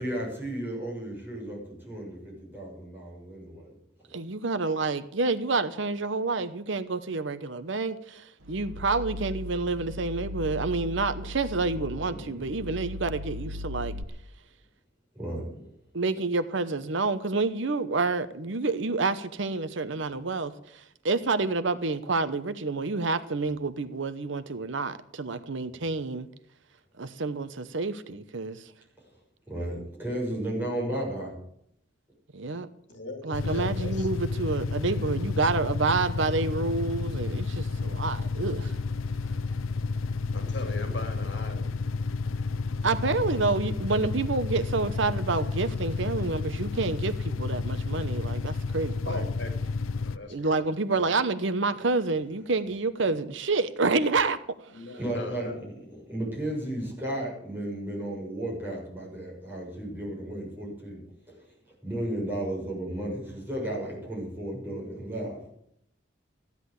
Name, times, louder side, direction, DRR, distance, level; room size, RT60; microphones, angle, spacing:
voice 1, 0.0-3.8 11.7-12.2 15.2-15.6 29.5-31.3 43.2-43.4 55.0-61.0 61.3-61.5 61.8-65.5, right 1 dB, 10° right, -4 dB, 6.8 m, -34 dB
voice 2, 4.1-13.9 15.9-26.3 27.0-28.6 32.3-32.7 33.2-38.7 42.8-49.2 50.3-54.4, right 3 dB, 70° right, 12 dB, 0.9 m, -28 dB
sound 1, 8.4-14.0, left 2 dB, 90° right, 1.3 m, -38 dB
voice 3, 32.9-34.1 40.3-41.7 49.1-50.6 53.0-53.1 54.7-55.7, left 2 dB, 60° left, 5 dB, 3.0 m, -39 dB
sound 2, 33.3-50.2, left 4 dB, 90° left, 0.6 m, -31 dB
15.0 x 11.0 x 8.1 m, 0.72 s
head